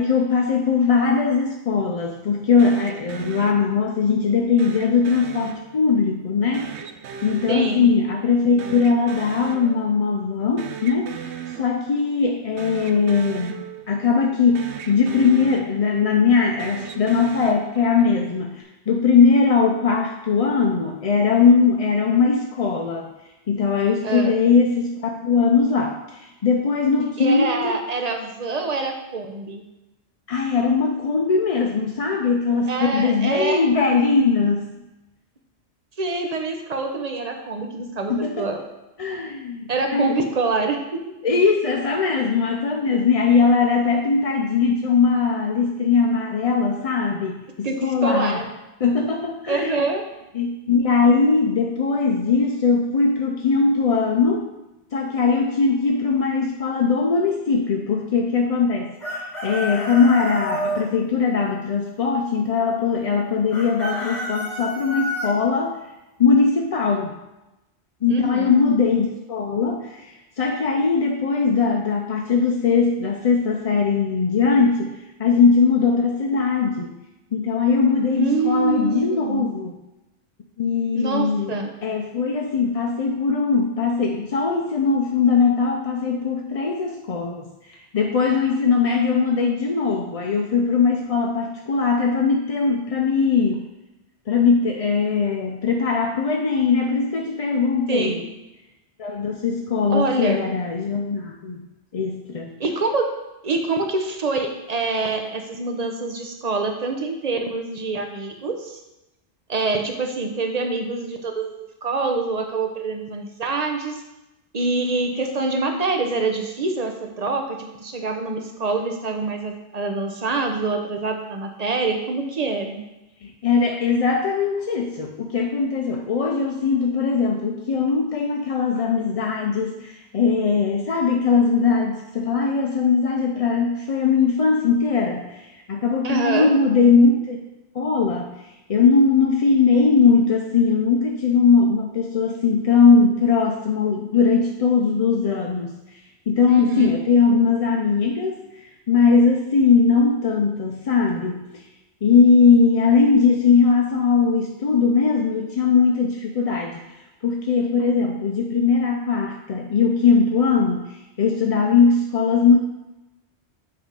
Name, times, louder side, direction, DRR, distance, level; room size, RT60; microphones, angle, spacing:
voice 1, 0.0-6.7 7.2-11.3 11.6-23.1 23.5-27.8 30.3-34.7 38.1-38.5 39.0-40.2 41.2-48.4 48.8-49.8 50.3-54.5 54.9-65.8 66.2-67.2 68.0-77.0 77.3-79.7 80.6-93.7 94.3-98.2 99.0-101.7 101.9-102.5 123.2-137.4 137.7-138.4 138.7-146.0 146.3-148.4 148.9-151.5 152.0-156.8 157.2-162.6, left 5 dB, 45° left, 1 dB, 0.5 m, -20 dB
sound 1, 2.6-4.1 4.6-6.1 6.5-8.3 8.6-10.1 10.4-12.1 12.5-14.3 14.5-16.1 16.5-18.3, right 8 dB, 75° right, 0.8 m, -37 dB
voice 2, 7.5-7.9 24.0-24.4 27.2-29.7 32.7-33.7 36.0-38.6 39.7-40.8 47.6-48.5 49.5-50.0 68.1-68.5 78.2-79.5 80.9-81.7 97.9-98.2 99.9-100.5 102.6-103.1 103.4-108.8 109.5-111.5 111.8-114.0 114.5-122.9 136.0-136.5 146.6-147.0, right 3 dB, 40° right, 4 dB, 0.8 m, -25 dB
Chicken rooster, 59.0-60.8 63.5-65.3, equal, 15° left, 2.8 m, -29 dB
8.0 x 3.5 x 5.1 m, 0.97 s
omnidirectional pair, 1.2 m